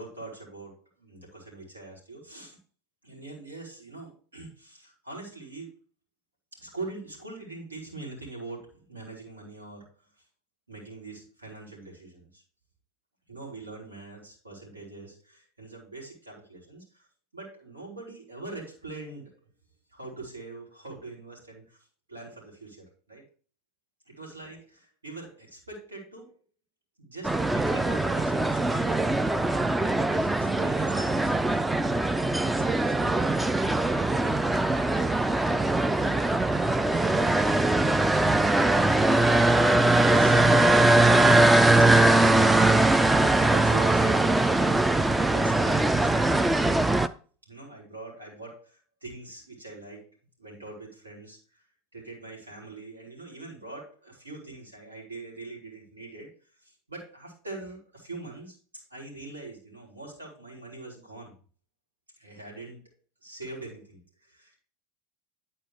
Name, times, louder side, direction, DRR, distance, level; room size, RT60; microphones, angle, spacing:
voice 1, 0.0-2.6 3.0-5.7 6.5-9.9 10.7-12.4 13.3-17.1 17.3-19.3 19.9-23.2 24.0-26.3 27.0-29.2 29.8-31.6 36.1-36.3 36.9-38.2 40.0-40.8 41.8-47.1 47.5-50.0 50.4-51.7 51.9-58.6 58.9-61.3 62.2-62.9 63.2-64.6, right 2 dB, 85° right, -2 dB, 3.2 m, -43 dB
sound 1, 27.2-47.1, right 2 dB, 10° right, 0.4 m, -22 dB
9.8 x 4.3 x 4.6 m, 0.41 s
figure-of-eight pair, 80°, 0 cm